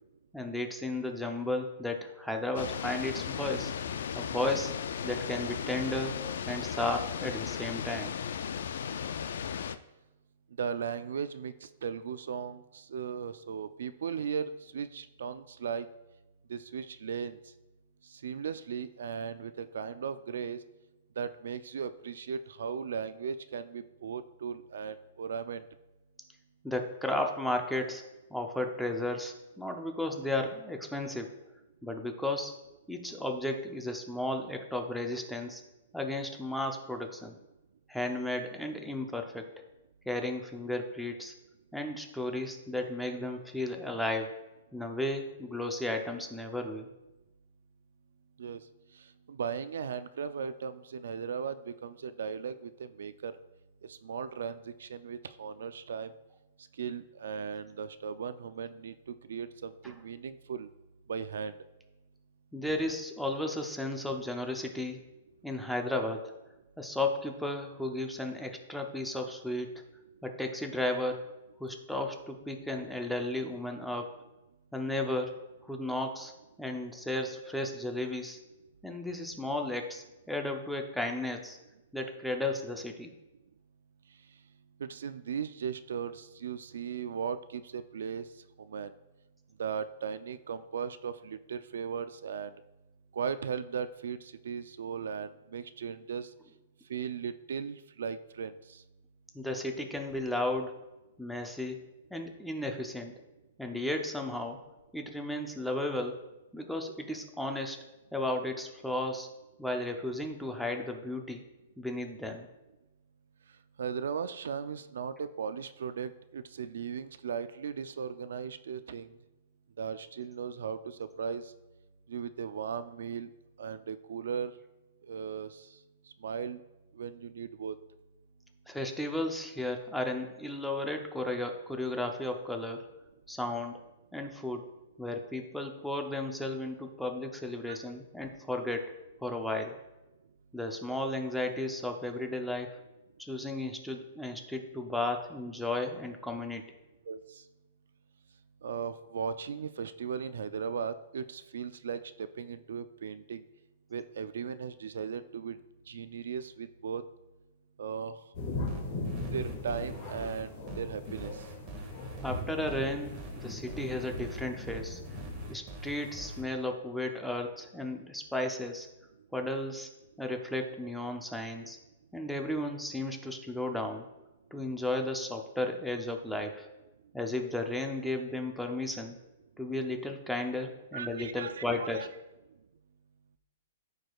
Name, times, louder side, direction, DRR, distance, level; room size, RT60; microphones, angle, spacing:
voice 1, 0.3-3.7 4.1-4.7 5.0-6.2 6.5-8.1 26.6-28.0 28.3-31.3 31.8-32.5 32.9-35.6 35.9-37.3 37.9-39.5 40.1-41.3 41.7-44.4 44.7-46.9 59.8-59.9 62.5-65.0 65.4-66.4 66.8-69.7 70.2-71.3 71.6-74.1 74.7-75.4 75.6-76.3 76.6-78.4 78.8-81.6 81.9-83.1 99.3-100.7 101.2-101.8 102.1-103.1 103.6-104.6 104.9-106.2 106.5-107.8 108.1-109.3 109.6-111.4 111.8-112.5 128.7-132.9 133.3-133.8 134.1-134.7 135.0-138.9 139.2-139.8 140.5-142.8 143.2-146.6 162.2-165.0 165.5-168.9 169.3-169.9 170.2-171.8 172.1-174.1 174.5-176.7 177.1-179.2 179.6-182.1, left 1 dB, ahead, 3 dB, 0.5 m, -34 dB
sound 1, 2.6-9.8, left 7 dB, 70° left, 0.3 m, -36 dB
voice 2, 10.6-15.9 16.5-17.4 18.0-20.6 21.2-25.7 48.4-48.6 48.9-53.3 53.8-56.1 56.8-60.7 61.1-61.6 84.8-88.3 88.6-88.9 89.6-92.5 93.1-96.3 96.9-98.8 113.8-119.2 119.8-121.5 122.1-123.3 123.6-124.6 125.0-125.8 126.2-126.6 126.9-127.8 137.7-137.8 147.1-147.4 148.6-153.4 153.9-157.0 157.8-158.2 159.3-161.5 180.9-182.1, right 7 dB, 80° right, 13 dB, 0.3 m, -37 dB
sound 2, 158.3-165.5, left 2 dB, 35° left, 1.8 m, -39 dB
Electro Síncopa media, 158.7-166.4, right 1 dB, 25° right, 1.1 m, -44 dB
13.0 x 4.8 x 2.3 m, 1.0 s
hypercardioid pair, 170°, 0 cm